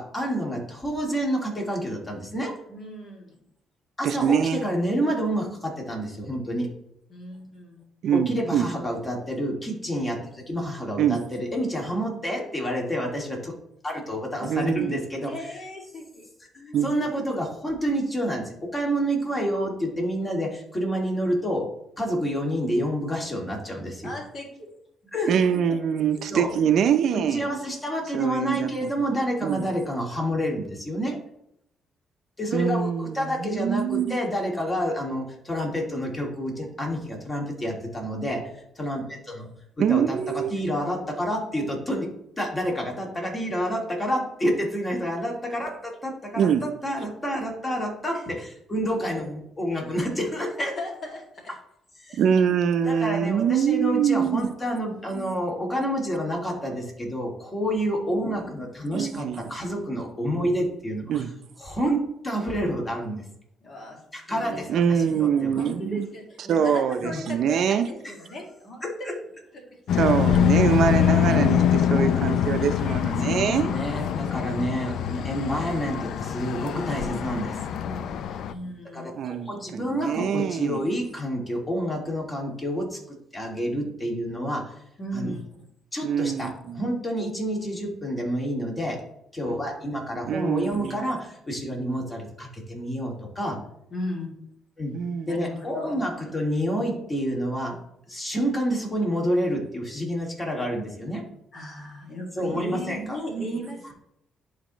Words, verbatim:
あるのが当然の家庭環境だったんですね。朝起きてから寝るまで音楽かかってたんですよ、本当に。起きれば母が歌ってる、キッチンやってる時も母が歌ってる、えみちゃんハモってって言われて、私はとあるとボタン押されるんですけど、そんなことが本当に日常なんです。お買い物行くわよって言ってみんなで車に乗ると、家族よにんでよんぶ合唱になっちゃうんですよ。あ、素敵。うん、素敵ね。打ち合わせしたわけではないけれども、誰かが誰かがハモれるんですよね。でそれが歌だけじゃなくて、誰かがあのトランペットの曲、うち兄貴がトランペットやってたので、トランペットの歌を歌ったか、ティーラーだったからって言うと、とにだ誰かが歌ったか、ティーラーだったからって言って、次の人がだったから、だったったから、だったらったらったらったって運動会の音楽になっちゃう。うんだからね、私のうちは本当あのあのお金持ちではなかったですけど、こういう音楽の楽しかった家族の思い出っていうのが、うん、本当溢れるほどあるんです。宝です、私にとっては。そうですね。そうね、生まれながらにしてそういう環境ですもんね。だからね、エンバイメントってすごく大切なんです。自分が心地よい環境、音楽の環境を作ってあげるっていうのは、うん、あのちょっとした、うん、本当にいちにちじゅっぷんでもいいので、今日は今から本を読むから、うん、後ろにモーツァルトかけてみようとか、うんうん、でね、音楽と匂いっていうのは瞬間でそこに戻れるっていう不思議な力があるんですよね。あ、そう思いませんか？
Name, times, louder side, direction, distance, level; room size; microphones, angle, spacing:
voice 1, 0.0-2.5 4.0-6.7 8.1-13.5 13.8-15.3 16.8-21.7 22.0-24.1 25.1-25.4 26.3-26.5 27.1-31.2 32.4-38.4 38.8-39.5 39.8-40.2 40.5-42.1 42.4-46.5 46.8-50.7 52.0-52.2 52.9-61.2 61.6-63.2 64.1-65.6 67.0-67.2 68.8-69.1 71.9-72.3 73.2-77.6 78.9-84.7 85.1-85.4 85.9-89.0 89.3-93.6 94.8-94.9 95.3-97.8 98.1-101.2 102.4-103.2, equal, 25° left, 2.3 m, -28 dB
voice 2, 2.7-3.3 7.1-7.8 15.2-16.2 16.6-17.0 24.0-24.7 25.4-25.8 26.2-26.7 48.1-48.2 50.6-51.6 63.6-69.1 69.5-69.6 69.9-70.4 70.7-71.7 72.3-73.4 77.5-78.1 78.5-79.6 85.0-85.4 93.9-94.3 95.3-95.9 101.5-103.9, left 1 dB, 50° left, 2.3 m, -38 dB
voice 3, 4.0-4.7 8.0-8.7 11.0-11.2 14.4-15.0 16.7-17.0 25.3-27.5 28.1-28.9 29.4-29.7 32.5-34.2 39.8-40.5 46.4-46.6 52.2-54.5 55.1-55.4 58.9-59.5 61.1-61.3 64.7-66.1 66.5-67.9 70.0-73.7 79.2-80.8 86.0-86.9 90.2-91.0 94.9-95.3 102.6-103.8, right 8 dB, 70° right, 0.6 m, -24 dB
sound 1, 69.9-78.5, left 9 dB, 75° left, 0.5 m, -24 dB
11.0 x 4.3 x 3.1 m
cardioid pair, 90°, 0 cm